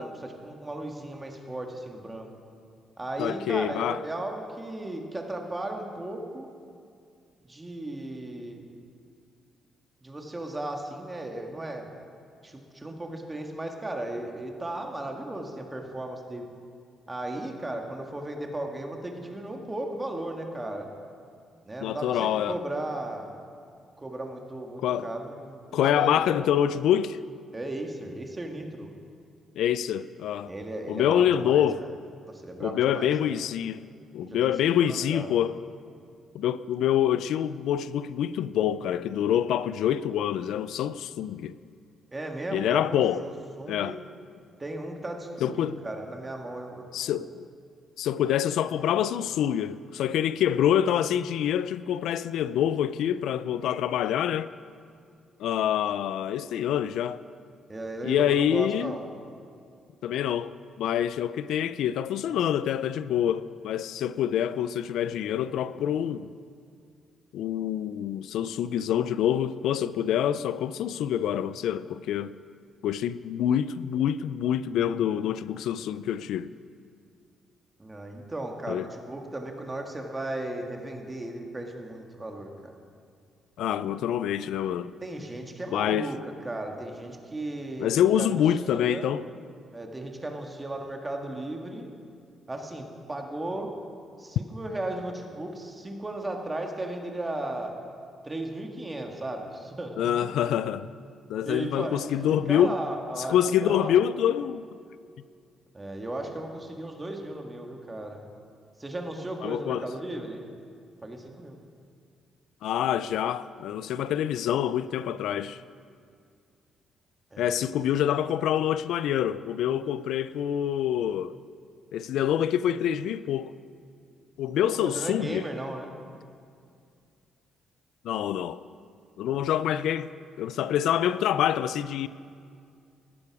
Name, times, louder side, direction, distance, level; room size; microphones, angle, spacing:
voice 1, 0.0-2.3 3.0-6.5 7.5-8.6 10.0-11.9 12.4-16.5 17.1-20.9 21.7-23.3 24.0-26.3 27.5-28.9 30.5-31.7 32.3-33.1 34.2-35.3 42.1-44.0 44.6-46.8 57.7-59.1 77.8-82.7 85.0-88.4 88.7-89.1 89.7-91.9 92.5-93.7 94.2-97.8 98.2-100.1 101.5-103.9 105.7-108.2 108.8-110.5 111.0-111.6 117.3-117.5 124.7-125.9 129.3-129.4, right 1 dB, 20° right, 1.9 m, -36 dB
voice 2, 3.2-4.0 21.8-22.6 24.8-25.1 25.7-27.2 29.6-30.5 30.9-31.8 32.6-33.8 34.1-35.6 36.3-41.6 42.5-43.3 43.7-44.0 45.4-45.8 46.9-47.5 48.0-54.5 55.4-57.2 58.0-58.9 60.0-66.3 67.3-72.3 72.8-76.5 78.7-78.9 83.6-84.9 85.7-86.1 87.8-89.2 100.0-100.9 101.3-102.8 103.2-104.7 109.4-109.9 112.6-115.6 117.4-121.3 121.9-123.5 124.4-125.5 128.0-128.6 129.2-130.1 130.4-132.1, left 10 dB, 80° left, 0.3 m, -26 dB
15.5 x 12.0 x 4.8 m
cardioid pair, 90°, 0 cm